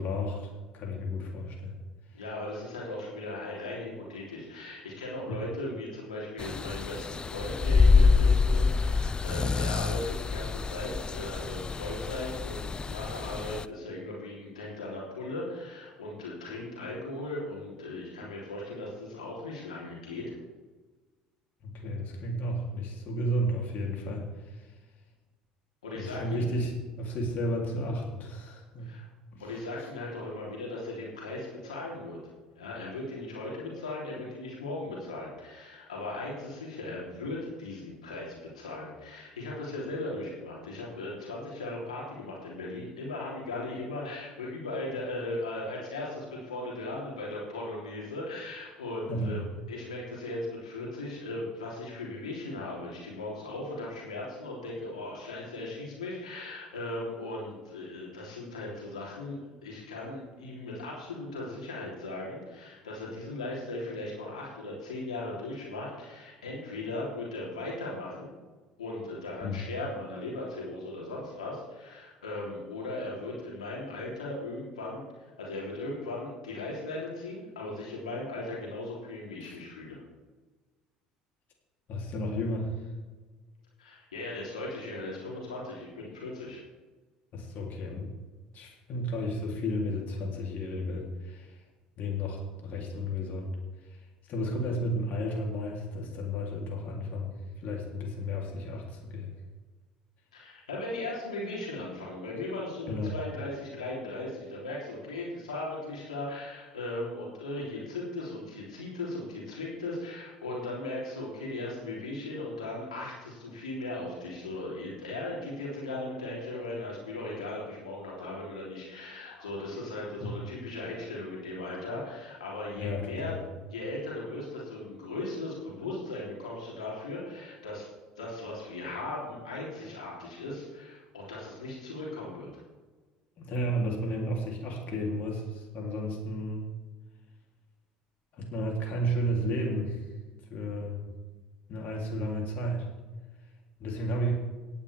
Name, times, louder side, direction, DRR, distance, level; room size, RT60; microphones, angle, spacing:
voice 1, 0.0-1.7 2.1-2.2 21.6-24.7 25.9-28.9 29.3-29.5 49.1-49.4 69.4-69.6 79.4-79.6 81.9-82.8 87.3-88.1 88.5-91.6 92.0-93.6 93.8-94.0 94.3-97.3 97.6-99.3 102.9-103.1 119.3-119.4 120.2-120.3 122.8-123.4 133.4-136.7 138.3-140.0 140.5-141.0 141.7-142.9 143.8-144.3, equal, 55° left, -1 dB, 3.1 m, -33 dB
voice 2, 2.1-20.3 25.8-26.5 28.8-29.1 29.4-32.2 32.5-68.3 68.8-80.0 83.8-86.6 100.3-123.3 123.7-127.9 128.2-132.5, left 2 dB, 85° left, -3 dB, 3.3 m, -38 dB
sound 1, 6.4-13.6, left 4 dB, 25° left, 0.4 m, -26 dB
17.5 x 9.9 x 3.5 m, 1.3 s
hypercardioid pair, 65°, 4 cm